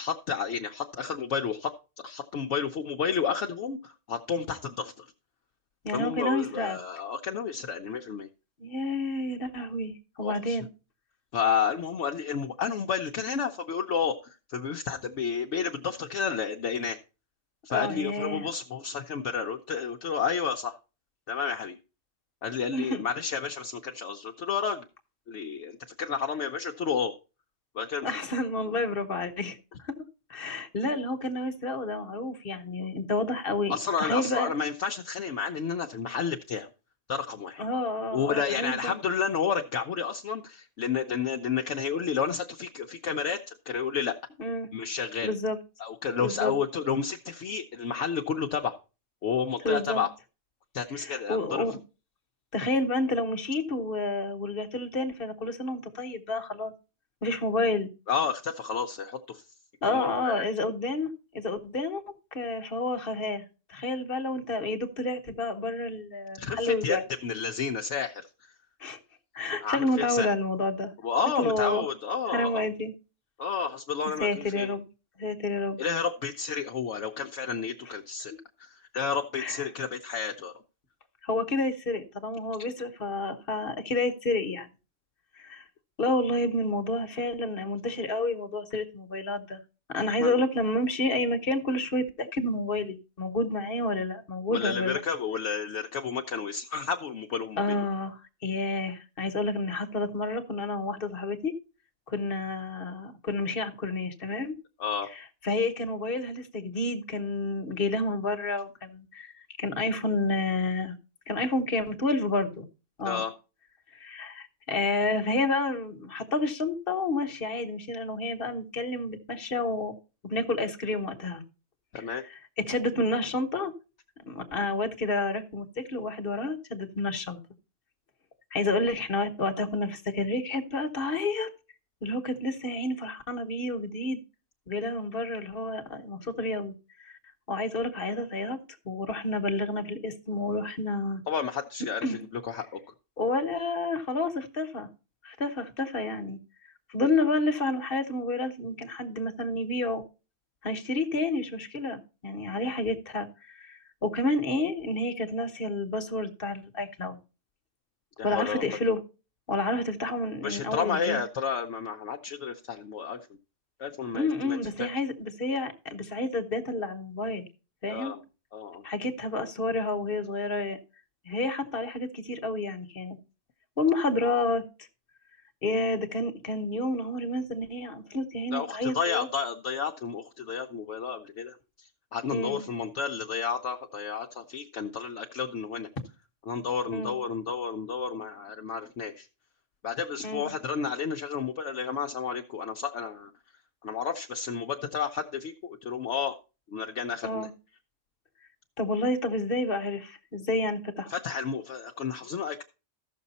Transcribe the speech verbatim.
حط يعني حط اخد موبايله وحط حط موبايله فوق موبايلي واخدهم وحطهم تحت الدفتر. يعني هو كان هو فالموضوع يسرقك؟ آه، كان هو يسرقني مية في المية. ياه، يا لهوي، وبعدين؟ فالمهم قال لي الموب... انا الموبايل اللي كان هنا، فبيقول له اه، فبيفتح بي- بيقلب الدفتر كده لا- لقيناه. فقال اه، لي، فانا ياه. ببص ببص على كام برر، قلت قلت له ايوه يا صح، تمام يا حبيبي. قال لي قال لي معلش يا باشا بس ما كانش قصدي. قلت له يا راجل، قال لي انت فاكرني حرامي يا باشا؟ قلت له اه. بعد كده مشيت. احسن والله، برافو عليك. لا، اللي هو كان ناوي يسرقه ده معروف، يعني انت واضح قوي، اصلا انا تخيل اصلا انا بقى. ما ينفعش اتخانق معاه لان انا في المحل بتاعه، ده رقم واحد. اه، اه، ولا اه، يعني بالظبط. الحمد لله ان هو رجعه لي اصلا، لان لان لان كان هيقول لي لو انا سالته في في كاميرات كان هيقول لي لا امم. مش شغال. بالظبط. او كان لو س- او بالظبط. لو مسكت فيه المحل كله تبعه وهو منطقه تبعه، بالظبط. كنت هتمسك هتضرب. وتخيل بقى انت لو مشيت و... ورجعت له تاني، فانا كل سنة وانت طيب بقى، خلاص مفيش موبايل. اه اختفى خلاص، هيحطه في كمارة اه، اه، وقاعد. اذا قدام اذا قدامك آه، فهو خفاه. تخيل بقى لو انت يا دوب طلعت بقى بره المحل خفة يد ورجعت. ابن اللذينه ساحر، عامل شكله فيها متعود على ساحر. الموضوع ده. اه شكله متعود حرام اه. قاضي. اه حسبي الله يا ونعم الوكيل ساتر يا فيه. رب. يا ساتر يا رب. إله يا رب يتسرق، هو لو كان فعلا نيته كانت تتسرق، إله يا رب يتسرق كده بقيت حياته يا رب. هو كده يتسرق طالما هو بيسرق ف... فكده يتسرق يعني. لا والله يا ابني، الموضوع فعلا منتشر قوي، موضوع سرقة الموبايلات ده. انا عايزه اقولك لما امشي اي مكان كل شويه اتاكد من موبايلي موجود معايا ولا لا، موجود ولا اللي ولا لا. بيركب ولا اللي يركبوا مكن ويسحبوا الموبايل هم بيجوا. اه، ياه، عايزه اقولك ان حصلت مره، كنا انا وواحده صاحبتي، كنا كنا ماشيين على الكورنيش، تمام. اه فهي كان موبايلها لسه جديد، كان جاي لها من بره، وكان كان ايفون آه، كان ايفون كام اتناشر برضو. اه. اه آه، فهي بقى حطاه في الشنطة وماشية عادي، مشينا انا وهي بقى بنتكلم بنتمشى و... وبناكل ايس كريم وقتها. تمام. اتشدت منها الشنطة. آه، واد كده راكب موتوسيكل وواحد وراه، اتشدت منها الشنطة. عايزة اقول لك احنا وقت- وقتها كنا في السكن، رجعت بقى تعيط، اللي هو كانت لسه يا عيني فرحانة بيه وجديد، جايلها من بره، اللي هو مبسوطة بيه أوي. وعايزة اقول لك عيطت عيطت، ورحنا بلغنا في القسم ورحنا. طبعا ما حدش عارف يجيب لكم حقكم. ولا، خلاص اختفى. اختفى اختفى يعني. فضلنا بقى نلف على محلات الموبايلات، يمكن حد مثلا يبيعه، هنشتريه تاني مش مشكلة يعني، عليه حاجتها. وكمان ايه، ان هي كانت ناسية الباسورد بتاع الاي كلاود، يا ولا حول ولا عارفة قوة. تقفله، ولا عارفة تفتحه من, مش من اول طالما هي وجديد. طالما ما ما- ما حدش يقدر يفتح الايفون، الايفون ما يت- ما امم بس هي يتفتحش. عايزة بس هي بس عايزة الداتا اللي على الموبايل، فاهم. اه اه آه. حاجتها بقى، صورها وهي صغيرة، هي حاطة عليه حاجات كتير قوي يعني كانت، والمحاضرات. يا ده كان كان يوم من عمري ما انسى، ان هي فضلت يا عيني لا اختي تعيط ضيع تعيط. ضيع- ضيعت اختي ضيعت موبايلها قبل كده. قعدنا ندور امم. في المنطقة اللي ضيعتها ضيعتها فيه، كان طالع الاكلاود انه هنا. قعدنا ندور امم. ندور ندور ندور ما ما عرفناش. بعدها باسبوع امم. واحد رن علينا شغل الموبايل، قال يا جماعه السلام عليكم، انا صح انا انا ما اعرفش بس الموبايل ده تبع حد فيكم؟ قلت لهم اه، ورجعنا اخدناه. اه. طب والله، طب ازاي بقى عرف، ازاي يعني فتح؟ فتح المو... ف... كنا حافظين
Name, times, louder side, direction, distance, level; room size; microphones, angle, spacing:
voice 1, 0.0-1.7 2.0-5.1 5.9-8.3 10.2-10.6 11.3-17.0 17.6-20.8 21.3-21.8 22.4-24.8 25.3-27.1 27.7-28.2 33.7-36.7 37.1-37.6 38.1-44.1 44.7-45.3 45.8-48.8 49.2-50.1 50.7-51.6 58.1-59.4 59.9-60.4 66.4-68.5 69.6-70.3 71.0-72.7 73.4-74.7 75.8-78.3 78.6-80.5 90.2-90.4 94.5-97.8 104.8-105.1 113.0-113.3 121.9-122.2 141.3-142.8 158.2-158.6 160.4-163.2 163.8-164.9 167.9-168.2 168.5-168.8 178.5-185.9 186.5-189.3 189.8-193.3 193.8-196.4 196.7-197.5 201.1-202.6, left 6 dB, 65° left, 1.0 m, -31 dB
voice 2, 5.8-6.8 8.6-10.7 17.7-18.4 22.7-23.0 28.0-29.6 29.8-29.9 30.3-34.5 37.6-38.9 44.4-44.7 45.2-45.6 46.2-46.5 49.6-50.0 50.9-51.7 52.5-56.7 57.2-57.9 59.8-63.4 63.7-67.0 68.8-69.0 69.3-70.9 71.4-71.8 72.3-72.9 74.2-74.8 75.2-75.8 79.4-79.6 81.2-84.7 85.4-85.6 86.0-89.6 89.9-95.0 97.6-98.1 98.4-101.5 102.1-104.5 105.4-109.3 109.6-111.0 111.3-112.6 113.0-113.2 113.9-119.9 120.2-121.4 121.9-122.0 122.7-123.7 124.3-127.4 128.5-131.5 132.0-134.2 134.7-136.7 137.0-137.2 137.5-138.6 138.8-141.2 142.0-142.2 143.2-144.9 145.2-146.4 146.9-150.0 150.6-157.2 158.2-159.0 159.5-161.2 164.1-167.5 167.8-168.1 168.8-170.8 171.2-173.2 173.8-174.6 175.6-179.3 182.3-182.7 186.9-187.1 190.2-190.5 197.2-197.5 198.8-201.1, left 2 dB, 45° left, 1.3 m, -30 dB
14.5 x 6.4 x 4.1 m
omnidirectional pair, 1.3 m